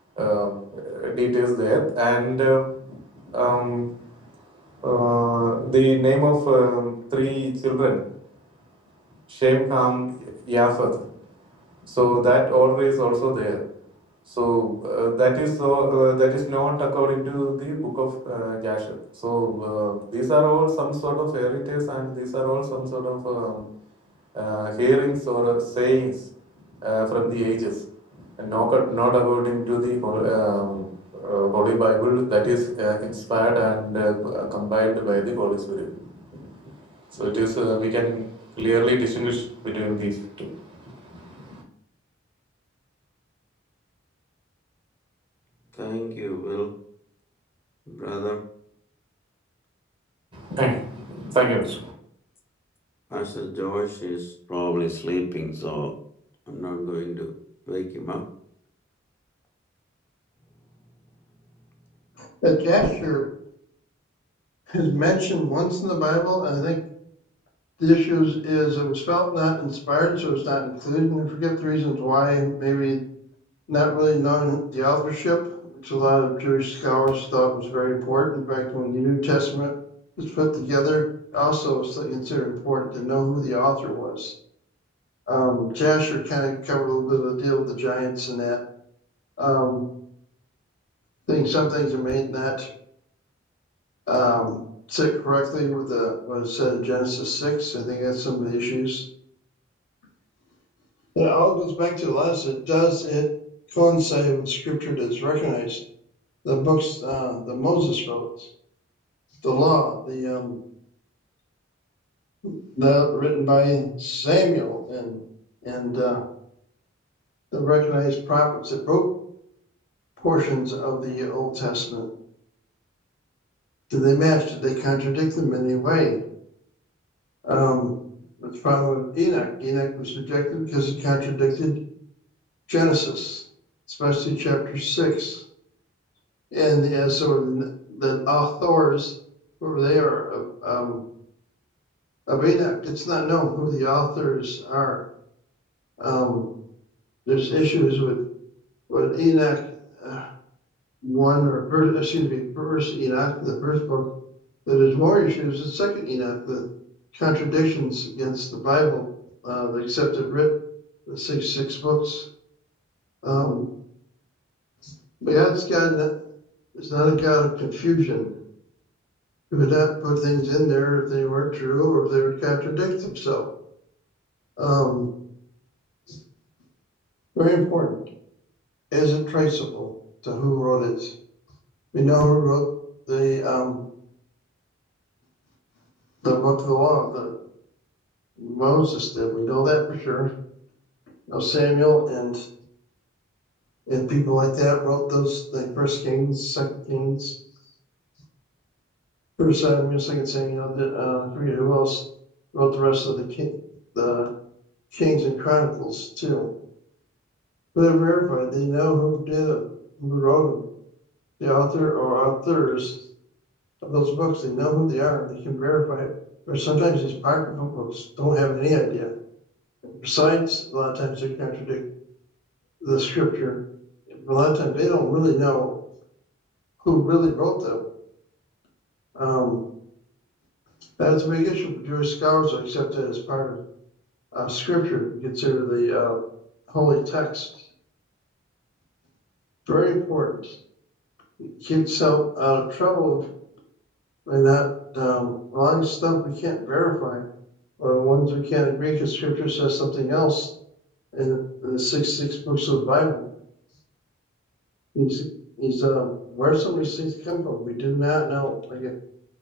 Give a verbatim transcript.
uh, details there. And uh, um, uh, the name of uh, three children, Shem, Ham, Yafet. So that order is also there. So uh, that is uh, that is not according to the book of uh, Jasher. So uh, these are all some sort of fairy tales, and these are all some sort of um, uh, hearings or sayings uh, from the ages, and not not according to the um, uh, Holy Bible that is uh, inspired and uh, compiled by the Holy Spirit. So it is uh, we can clearly distinguish between these two. Thank you, Will, brother. Thank you. Thank you. Pastor Josh is probably sleeping, so I'm not going to wake him up. The Jasher is mentioned once in the Bible, and I think the issue is it was felt not inspired, so it's not included. And I forget the reasons why, maybe not really knowing the authorship, which a lot of Jewish scholars thought was very important. In fact, when the New Testament was put together, also was considered important to know who the author was. Um, Jasher kind of covered a little bit of the deal with the giants and that. Um, I think some things are made not um, sit correctly with the, what it said in Genesis six. I think that's some of the issues. It all goes back to the last. It does it coincide with scripture that's recognized. The books uh, that Moses wrote, the law, the um, the written by Samuel, and and uh, the recognized prophets that wrote portions of the Old Testament. Did they match? Did they contradict them in any way? Um, the problem with Enoch. Enoch was rejected because it contradicted Genesis, especially chapter six. And yeah, so the authors, whoever they are, of, um, of Enoch, it's not known who the authors are. Um, there's issues with, with Enoch uh, one, or first, excuse me, first Enoch, the first book. There's more issues with second Enoch, the contradictions against the Bible, uh, the accepted writ, the six six books. Um, but God's God is not a God of confusion. He would not put things in there if they weren't true or if they would contradict themselves. Um, very important. Is it traceable to who wrote it? We know who wrote the um, the book of the law, the Moses did. We know that for sure. Now Samuel and and people like that wrote those, like First Kings, Second Kings, First Samuel, Second Samuel. Uh, I forget who else wrote the rest of the king, the Kings and Chronicles too. But they're verified. They know who did it, who wrote them, the author or authors of those books. They know who they are. They can verify it. Or sometimes these apocryphal books don't have any idea. Besides, a lot of times they contradict the scripture. A lot of times they don't really know who really wrote them. Um, that's a big issue for Jewish scholars to accept it as part of uh, scripture, consider the uh, holy text. Very important. Keep yourself out of trouble by not um, a lot of stuff we can't verify, or ones we can't agree because scripture says something else in, in the six six books of the Bible. He's, he's uh, where some of these things come from, we do not know. Like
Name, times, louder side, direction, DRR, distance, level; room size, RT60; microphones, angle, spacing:
voice 1, 0.2-2.7 3.3-3.8 4.8-8.0 9.3-11.0 11.9-13.6 14.3-18.9 19.2-23.6 24.3-26.1 26.8-27.8 28.2-36.0 36.3-36.5 37.1-38.3 38.6-41.6 50.3-51.9, right 1 dB, 25° right, 0 dB, 0.6 m, -22 dB
voice 2, 45.8-46.7 47.9-48.4 53.1-55.9 56.5-57.3 57.7-58.2, equal, 10° left, 3 dB, 0.3 m, -29 dB
voice 3, 62.2-63.3 64.7-66.8 67.8-73.0 73.7-75.4 75.7-79.7 80.2-81.0 81.3-84.3 85.3-88.6 89.4-89.8 91.3-92.7 94.1-94.6 94.9-99.0 101.2-103.3 103.7-105.8 106.4-108.5 109.4-110.6 112.4-115.2 115.6-116.2 117.5-119.0 120.2-122.1 123.9-126.2 127.4-127.9 128.4-131.8 132.7-133.4 133.9-135.4 136.5-139.1 139.6-141.0 142.3-145.0 146.0-146.5 147.3-148.2 148.9-149.6 150.0-150.3 151.0-154.1 154.7-156.6 157.1-159.0 159.4-160.5 161.1-162.2 163.2-163.7 164.8-164.9 165.2-166.1 166.7-168.3 169.5-173.5 174.6-175.1 176.1-176.2 177.4-178.0 178.9-179.9 180.2-181.1 181.9-182.6 183.1-183.8 186.2-187.3 188.4-190.3 191.3-192.5 193.9-197.3 199.4-202.0 202.5-203.5 203.9-204.3 204.9-206.5 207.7-209.6 210.0-210.6 211.4-213.0 213.8-216.1 216.5-219.1 219.8-221.8 222.8-223.6 224.1-225.8 226.8-227.8 229.1-229.6 231.0-233.6 234.3-236.2 236.7-237.5 239.7-240.6 241.4-243.3 244.3-244.7 244.9-247.2 247.8-250.5 251.1-253.2 254.9-255.2 255.6-258.9, equal, 60° left, 0 dB, 0.5 m, -22 dB
2.6 x 2.1 x 2.2 m, 0.66 s
head